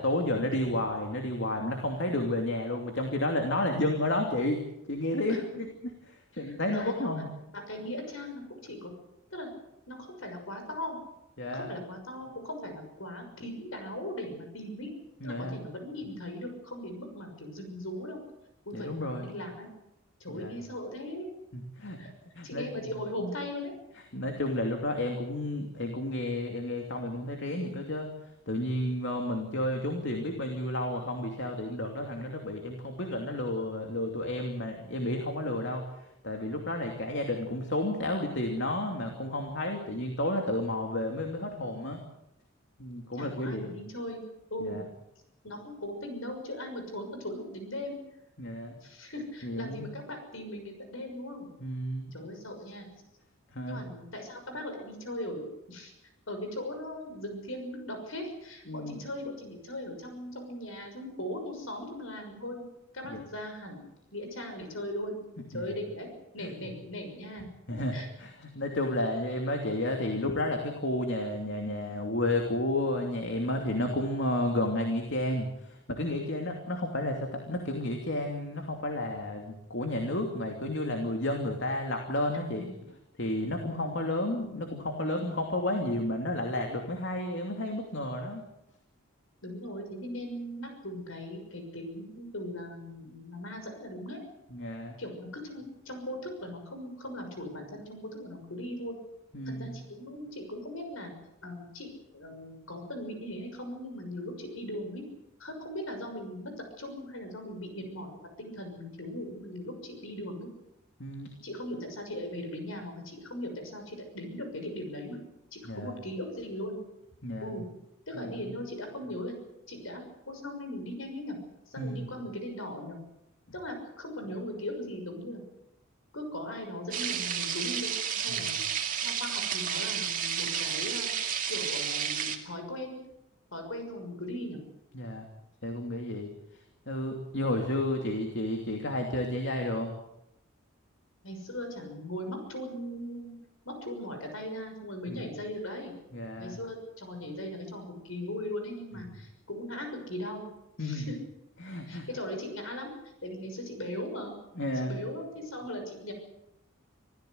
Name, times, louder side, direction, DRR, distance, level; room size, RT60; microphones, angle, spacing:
voice 1, 0.0-4.6 4.9-5.4 6.1-7.3 11.4-11.7 15.2-15.6 18.7-19.3 20.3-20.5 21.5-22.0 22.4-22.9 23.2-23.4 24.1-28.1 28.5-35.8 36.2-42.0 42.8-43.8 44.7-44.8 48.4-48.8 49.4-49.9 51.6-52.2 53.5-53.9 58.7-59.0 63.1-63.2 65.5-65.6 66.4-66.5 67.7-82.7 83.2-88.4 94.5-94.9 99.3-99.7 111.0-111.3 115.7-115.9 117.2-117.6 118.1-118.4 121.8-122.0 128.3-128.5 134.9-135.2 135.6-136.3 136.9-139.9 145.1-145.2 146.1-146.6 150.8-151.1 151.6-152.0 154.6-155.0, left 1 dB, 60° left, 3 dB, 2.8 m, -31 dB
voice 2, 6.3-7.2 7.5-8.9 9.3-9.5 9.9-11.0 11.5-14.9 15.2-18.2 18.6-19.7 20.2-21.3 22.0-22.1 22.4-23.7 43.2-44.2 44.5-44.8 45.4-48.0 48.8-51.5 52.1-52.9 53.7-55.9 56.3-62.6 62.9-63.8 64.1-65.2 65.5-66.1 66.3-67.5 67.7-68.1 82.3-82.8 83.6-84.0 89.4-94.2 95.0-99.0 99.6-101.1 101.4-105.0 105.4-106.5 106.8-108.1 108.4-110.5 111.4-115.2 115.5-116.8 117.4-117.6 118.1-119.3 119.7-121.4 121.7-123.0 123.5-125.4 126.1-127.9 128.2-128.6 129.0-131.1 131.5-133.0 133.5-134.6 141.2-143.3 143.6-145.9 146.4-150.4 150.8-151.2 151.9-152.9 153.2-154.3 154.7-156.1, left 1 dB, 80° left, 5 dB, 6.3 m, -39 dB
sound 1, 126.9-132.4, right 8 dB, 40° right, 2.5 m, -31 dB
25.5 x 16.0 x 8.1 m, 0.84 s
head